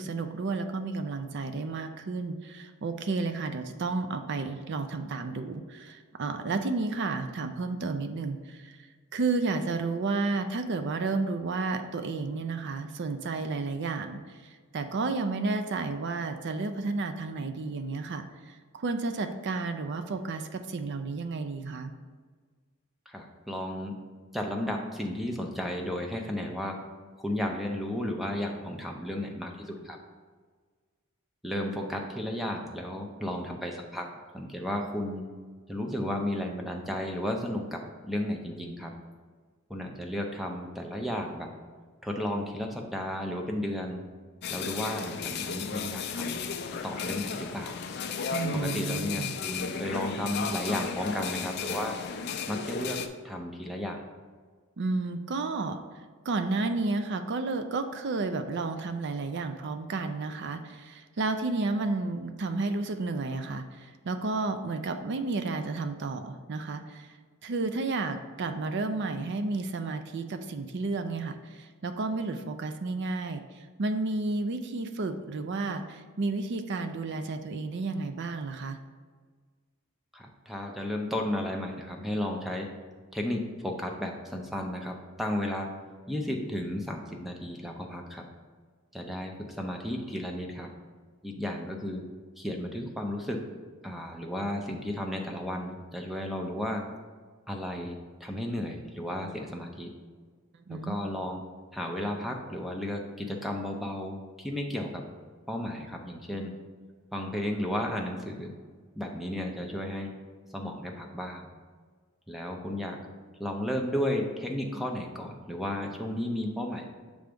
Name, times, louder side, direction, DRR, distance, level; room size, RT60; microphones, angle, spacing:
voice 1, 0.0-8.8 9.1-21.9 48.3-49.3 54.8-55.8 56.3-67.1 67.4-78.8 100.7-101.0, right 3 dB, 50° right, 8 dB, 0.4 m, -32 dB
voice 2, 23.1-24.0 24.3-26.8 27.2-30.0 31.4-34.1 34.3-35.2 35.7-38.9 39.7-41.5 42.0-44.0 44.5-46.5 46.8-47.8 48.5-52.0 52.5-54.0 80.1-82.7 83.1-85.8 86.1-88.2 88.9-90.7 91.2-92.1 92.4-93.5 93.8-96.9 97.5-99.9 100.7-101.4 101.7-105.0 105.5-106.5 107.1-108.5 109.0-110.1 110.5-111.5 112.3-113.0 113.4-116.9, left 1 dB, ahead, 1 dB, 0.6 m, -33 dB
sound 1, 44.4-53.1, left 6 dB, 50° left, 0.4 m, -34 dB
6.3 x 3.4 x 5.1 m, 1.5 s
head